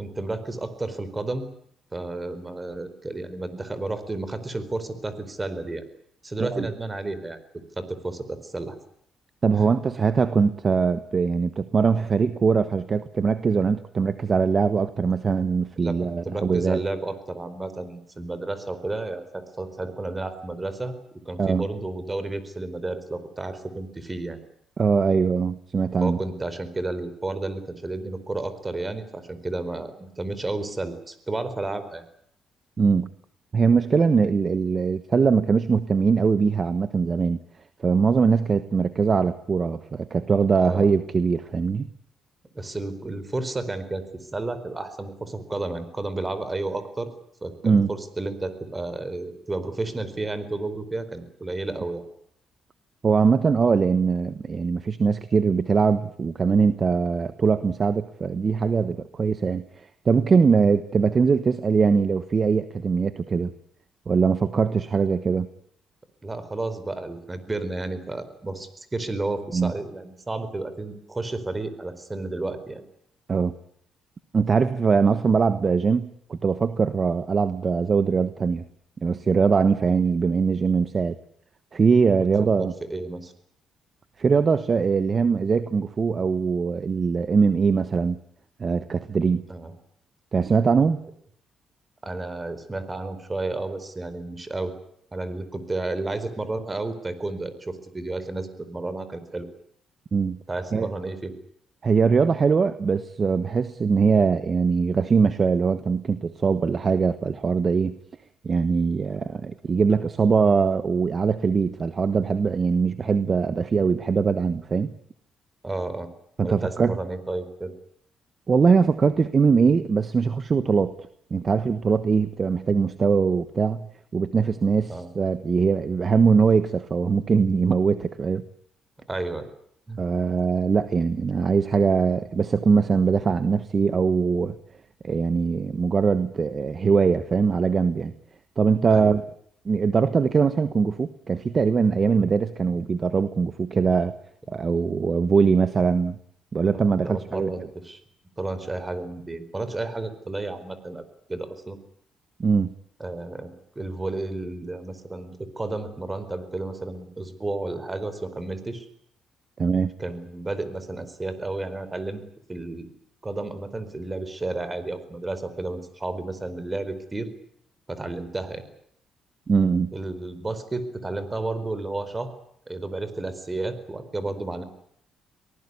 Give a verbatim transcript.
كنت مركز اكتر في القدم، فما يعني ما اتدخل ما رحت ما خدتش الفرصه بتاعت السله دي يعني. بس دلوقتي ندمان عليها يعني، كنت خدت الفرصه بتاعت السله احسن. طب هو انت ساعتها كنت آه، ب- يعني بتتمرن في فريق كورة فعشان كده كنت مركز، ولا انت كنت مركز على اللعب اكتر مثلا في لا كنت مركز على الحجوزات؟ اللعب اكتر عامه في المدرسه وكده يعني. ساعتها فترة- ساعتها كنا بنلعب في المدرسه، وكان في اه. برضه دوري بيبسي للمدارس، لو كنت عارفه كنت فيه يعني. اه ايوه اه سمعت فهو عنه. كنت عشان كده الحوار ده اللي كان شاددني للكوره اكتر يعني، فعشان كده ما ما اهتمتش قوي بالسله، بس كنت بعرف العبها يعني. امم. هي المشكلة ان ال- ال- السلة ما كانوش مهتمين قوي بيها عامة زمان، فمعظم الناس كانت مركزة على الكورة فكانت واخدة اه هايب كبير، فاهمني؟ بس ال- الفرصة يعني كانت في السلة تبقى أحسن من الفرصة في القدم يعني. القدم بيلعبها أيوة أكتر، فكان امم. فرصة اللي أنت تبقى تبقى بروفيشنال فيها يعني، تبقى فيها كانت قليلة أوي يعني. هو عامة اه لان يعني مفيش ناس كتير بتلعب، وكمان انت طولك مساعدك، فدي حاجة بتبقى كويسة يعني. انت ممكن آه، تبقى تنزل تسأل يعني لو في اي اكاديميات وكده، ولا ما فكرتش حاجة زي كده؟ لا خلاص بقى احنا كبرنا يعني، فما بفتكرش اللي هو مم. صع- يعني صعب تبقى تخش فريق على السن دلوقتي يعني. اه. انت عارف انا اصلا بلعب جيم، كنت بفكر آه، العب ازود رياضة تانية يعني، بس رياضة عنيفة يعني بما ان الجيم مساعد في آه، بتفكر رياضة. في إيه مثلا؟ في رياضة شا- اللي هي زي الكونج فو او الام ام اي مثلا، آه، كتدريب. آه. انت سمعت عنهم؟ أنا سمعت عنهم شوية أه، بس يعني مش أوي. أنا اللي كنت اللي عايز أتمرنها أوي التايكوندو يعني، شفت فيديوهات لناس بتتمرنها كانت حلوة. مم. أنت عايز تتمرن إيه فيه؟ هي رياضة حلوة، بس بحس إن هي يعني غشيمة شوية، اللي هو أنت ممكن تتصاب ولا حاجة، فالحوار ده إيه يعني آه، يجيب لك إصابة ويقعدك في البيت، فالحوار ده بحب يعني مش بحب أبقى فيه أوي، بحب أبعد عنه، فاهم؟ اه اه، طب فأنت انت عايز فكرت؟ تتمرن ايه طيب كده؟ والله أنا فكرت في ام ام اي، بس مش هخش بطولات يعني. أنت عارف البطولات إيه، بتبقى محتاج مستوى وبتاع، وبتنافس ناس اه آه، هي بيبقى همه إن هو يكسب، فهو ممكن يموتك، فاهم؟ ايوه. آه لا يعني انا عايز حاجه بس اكون مثلا بدافع عن نفسي، او يعني مجرد هوايه فاهم، على جنب يعني. طب انت ايوه اتدربت قبل كده مثلا كونج فو؟ كان في تقريبا ايام المدارس كانوا بيدربوا كونج فو كده، او فولي مثلا، ولا انت ما لا ما دخلتش في حاجه زي كده؟ اتمرنتش، ما اتمرنتش اي حاجه من دي، ما اتمرنتش اي حاجه قتاليه عامه قبل كده اصلا. امم. آه الفولي ال- مثلا القدم اتمرنت قبل كده مثلا اسبوع ولا حاجه، بس ما كملتش. تمام. كان بادئ مثلا اساسيات قوي يعني. انا اتعلمت في القدم عامه في اللعب الشارع عادي، او في المدرسه وكده من صحابي مثلا من اللعب كتير، فتعلمتها يعني. امم. الباسكت اتعلمتها برضو اللي هو شهر يا دوب، عرفت الاساسيات، وبعد كده برضو مع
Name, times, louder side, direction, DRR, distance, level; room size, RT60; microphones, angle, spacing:
voice 1, 0.0-1.5 1.9-5.8 6.2-7.4 7.8-8.8 9.5-9.7 15.8-20.9 21.2-24.4 26.0-32.1 40.6-40.8 42.5-47.1 47.4-52.0 60.5-60.6 66.2-72.8 82.6-83.3 89.5-89.7 92.0-94.7 95.1-99.5 100.5-101.3 115.6-116.1 116.4-117.7 124.9-125.1 129.1-129.5 129.9-130.0 138.9-139.2 146.7-148.0 148.4-151.0 151.3-151.8 153.0-158.9 160.0-162.2 162.5-162.9 163.2-167.3 167.9-168.6 169.9-172.3 172.7-174.6, right 2 dB, 20° right, 13 dB, 4.5 m, -32 dB
voice 2, 9.4-16.8 21.4-21.7 24.8-26.2 32.8-33.1 33.5-37.4 37.8-41.9 47.6-47.9 53.0-63.5 64.1-65.5 69.5-69.7 73.3-73.5 74.3-78.6 79.0-81.2 81.7-82.7 84.2-88.2 88.6-89.5 90.3-91.0 100.1-100.4 100.7-100.9 101.8-108.0 108.4-114.9 116.4-117.0 118.5-123.9 124.1-128.5 130.0-134.6 135.0-138.1 138.6-139.2 139.6-144.1 144.5-146.2 146.5-147.7 152.4-152.7 159.6-159.9 169.5-169.9, right 5 dB, 40° right, 12 dB, 1.3 m, -22 dB
24.5 x 19.0 x 9.8 m, 0.68 s
cardioid pair, 90°, 0 cm